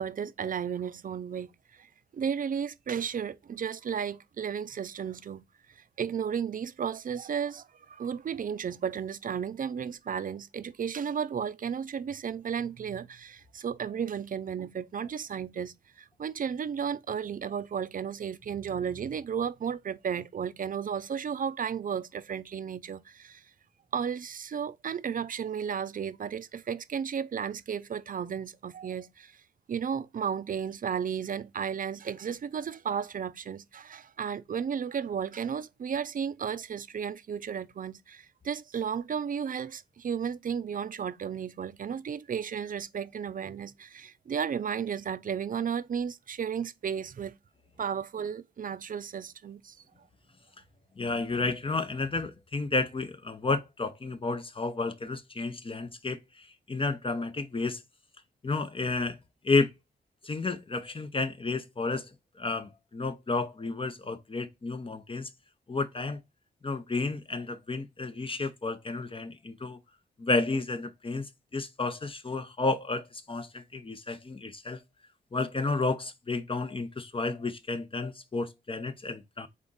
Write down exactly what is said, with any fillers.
Earth is alive in its own way. They release pressure just like living systems do. Ignoring these processes would be dangerous, but understanding them brings balance. Education about volcanoes should be simple and clear so everyone can benefit, not just scientists. When children learn early about volcano safety and geology, they grow up more prepared. Volcanoes also show how time works differently in nature. Also, an eruption may last days, but its effects can shape landscapes for thousands of years. You know, mountains, valleys, and islands exist because of past eruptions. And when we look at volcanoes, we are seeing Earth's history and future at once. This long term view helps humans think beyond short term needs. Volcanoes teach patience, respect, and awareness. They are reminders that living on Earth means sharing space with powerful natural systems. Yeah, you're right. You know, another thing that we uh, worth talking about is how volcanoes change landscape in a dramatic ways. You know, uh, a single eruption can erase forests, um, you know, block rivers or create new mountains. Over time, you know, rain and the wind uh, reshape volcano land into valleys and the plains. This process shows how Earth is constantly recycling itself. Volcano rocks break down into soil, which can then support planets and plants.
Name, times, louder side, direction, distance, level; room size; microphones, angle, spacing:
voice 1, 0.0-5.4 5.8-23.4 23.9-29.4 29.7-47.4 47.8-49.8, right 7 dB, 50° right, 0.5 m, -34 dB
voice 2, 51.0-57.8 58.4-59.2 59.4-59.7 60.2-62.1 62.4-65.3 65.7-66.2 66.6-69.8 70.2-71.3 71.5-74.8 75.3-79.5, left 3 dB, 30° left, 0.7 m, -31 dB
3.7 x 3.5 x 3.9 m
cardioid pair, 60°, 18 cm